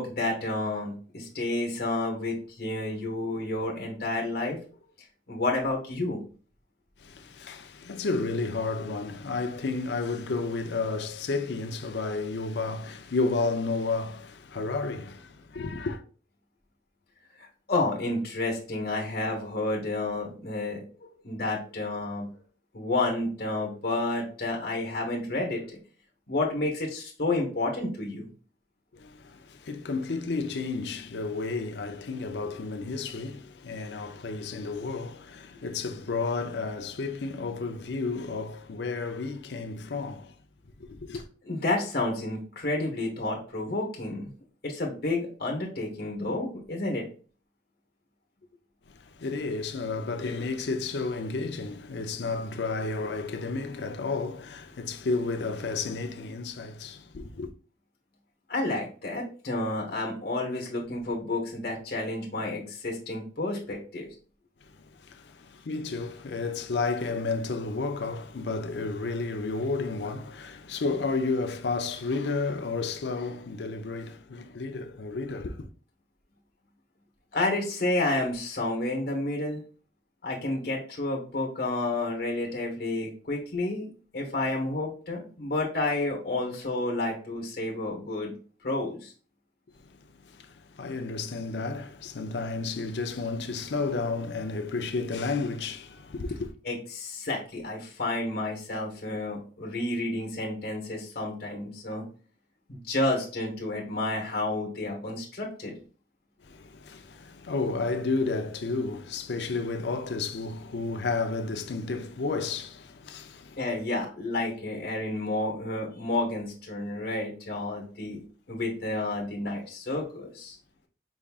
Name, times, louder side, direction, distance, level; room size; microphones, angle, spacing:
voice 1, 0.0-4.6 5.3-6.2 17.7-22.3 22.7-25.6 26.3-28.3 41.5-44.3 44.6-47.1 58.5-64.1 77.3-79.6 80.2-88.3 88.6-89.1 96.6-102.0 102.7-105.8 113.6-118.2 118.5-120.6, left 2 dB, 60° left, 1.1 m, -30 dB
voice 2, 7.0-16.0 28.9-40.3 40.8-41.2 48.9-57.5 64.6-75.7 89.9-96.5 106.4-113.6, left 3 dB, 75° left, 0.5 m, -32 dB
5.2 x 3.5 x 2.4 m
head